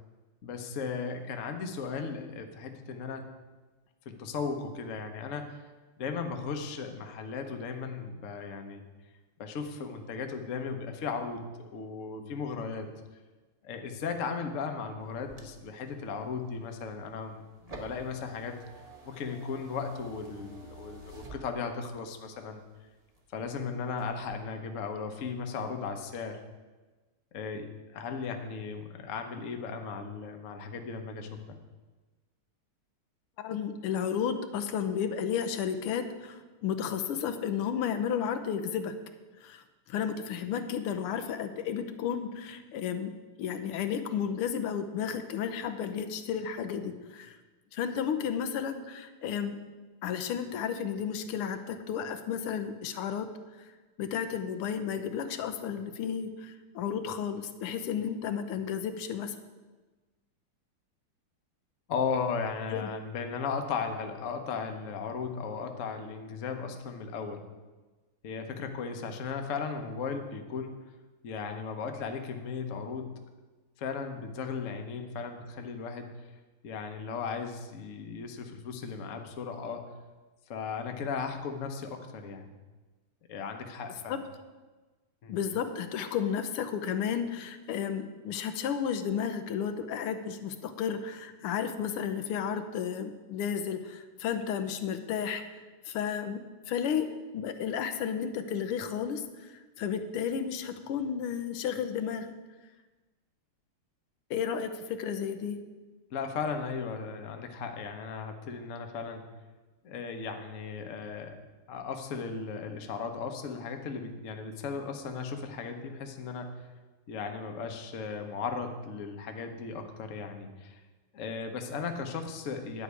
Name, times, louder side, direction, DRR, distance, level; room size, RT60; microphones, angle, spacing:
voice 1, 0.4-3.3 4.1-5.6 6.0-8.8 9.4-12.9 13.6-18.6 19.0-22.6 23.3-26.4 27.3-31.6 61.9-67.4 68.2-70.8 71.2-73.2 73.8-76.3 76.6-79.8 80.5-82.5 83.3-84.2 85.2-85.4 106.1-109.2 109.8-111.4 111.7-116.6 117.1-120.8 121.1-122.8, left 5 dB, 50° left, 5 dB, 0.9 m, -36 dB
sound 1, 15.0-22.1 22.5-23.5 23.9-24.3, right 2 dB, 25° right, 0.8 m, -50 dB
voice 2, 33.4-38.9 39.4-43.1 43.4-47.4 47.7-49.6 50.0-53.3 54.0-59.3 62.7-62.9 84.1-84.2 85.3-95.4 95.8-102.3 104.3-105.6, left 8 dB, 90° left, 8 dB, 1.7 m, -33 dB
10.5 x 4.9 x 8.1 m, 1.3 s
omnidirectional pair, 2.4 m